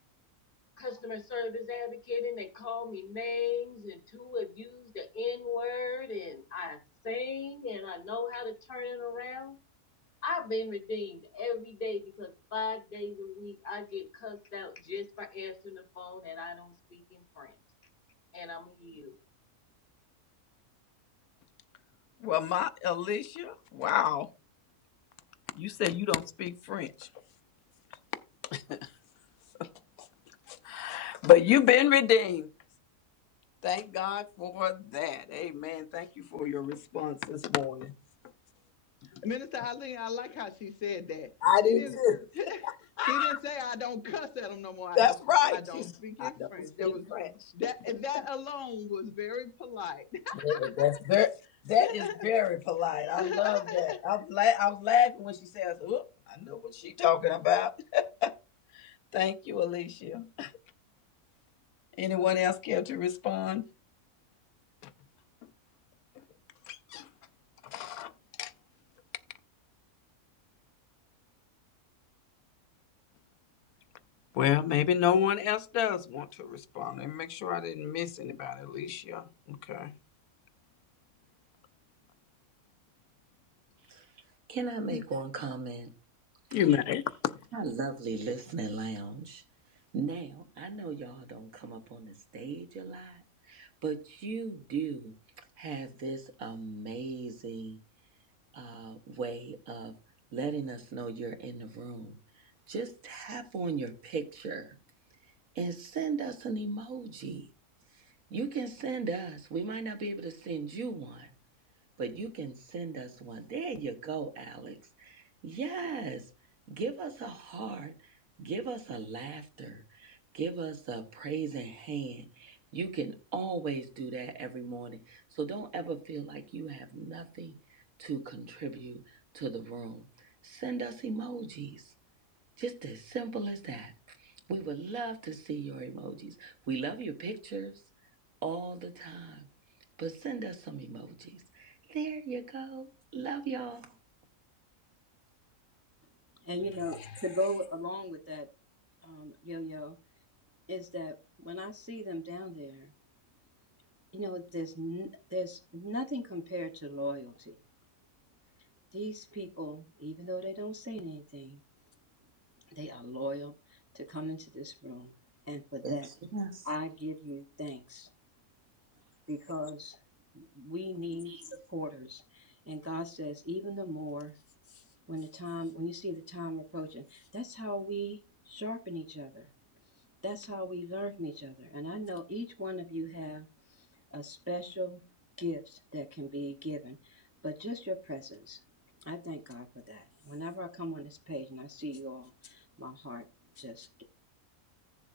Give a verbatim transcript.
customer service advocate, and they call me names, and two have used the N-word, and I sing, and I know how to turn it around. I've been redeemed every day because five days a week I get cussed out just for answering the phone and I don't speak in French. And I'm you. Well, my Alicia, wow. You say you don't speak French. But you've been redeemed. Thank God for that. Amen. Thank you for your response this morning. Minister Eileen, I like how she said that. I did too. She didn't say I don't cuss at them no more. That's I right. I don't speak in don't French. Speak that, was, French. That, that alone was very polite. Yeah, that's very, that is very polite. I love that. I was, la- I was laughing when she said, "Oop, I know what she's talking about." Thank you, Alicia. Anyone else care to respond? Well, maybe no one else does want to respond. Let me make sure I didn't miss anybody, Alicia. Okay. Can I make one comment? You may. My lovely listening lounge. Now, I know y'all don't come up on the stage a lot, but you do have this amazing uh, way of letting us know you're in the room. Just tap on your picture and send us an emoji. You can send us. We might not be able to send you one, but you can send us one. There you go, Alex. Yes. Give us a heart. Give us a laughter. Give us a praising hand. You can always do that every morning. So don't ever feel like you have nothing to contribute to the room. Send us emojis. Just as simple as that. We would love to see your emojis. We love your pictures all the time. But send us some emojis. There you go. Love y'all. And, you know, to go along with that, um, Yo-Yo, is that when I see them down there, you know, there's n- there's nothing compared to loyalty. These people, even though they don't say anything, they are loyal to come into this room. And for that, yes. I give you thanks, because we need supporters. And God says, even the more, when the time, when you see the time approaching, that's how we sharpen each other. That's how we learn from each other. And I know each one of you have a special gift that can be given, but just your presence, I thank God for that. Whenever I come on this page and I see you all, my heart just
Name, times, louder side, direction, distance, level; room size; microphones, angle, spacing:
voice 1, 0.8-9.6 10.2-17.5 18.3-19.2, left 4 dB, 45° left, 0.9 m, -37 dB
voice 2, 22.2-24.3 25.6-27.1 28.5-28.9 29.6-29.7 30.5-32.5 33.6-37.9 39.1-39.2 41.4-42.2 42.6-42.7 43.0-43.4 45.0-45.9 46.2-47.3 50.4-51.3 51.7-58.3 58.7-60.5 62.0-63.7 66.7-67.1 67.7-68.1 68.4-68.5 74.3-80.0 84.9-85.0 86.5-87.0, left 11 dB, 85° left, 1.1 m, -28 dB
voice 3, 39.2-41.3 41.6-42.0 42.4-42.6 43.1-45.1 45.5-47.0 47.5-50.7 51.8-52.1 53.1-54.0 146.9-147.2, left 7 dB, 65° left, 1.1 m, -36 dB
voice 4, 84.5-85.9 87.5-89.4 89.9-95.1 95.6-97.8 98.5-99.9 100.3-102.2 102.7-104.8 105.5-107.5 107.9-108.0 108.3-111.3 112.0-116.3 116.7-131.9 132.6-137.8 138.4-139.5 140.0-143.9 165.8-166.7 171.3-171.4, right 4 dB, 75° right, 1.7 m, -38 dB
voice 5, 146.4-148.5 149.0-150.0 150.7-152.9 154.1-157.6 158.9-161.6 162.7-165.2 165.5-166.1 166.6-168.1 169.3-170.0 170.3-174.4 174.7-179.5 180.2-185.0 185.4-188.6 189.0-193.2 193.6-194.0, equal, 20° right, 0.4 m, -39 dB
15.5 x 6.9 x 2.5 m
omnidirectional pair, 1.5 m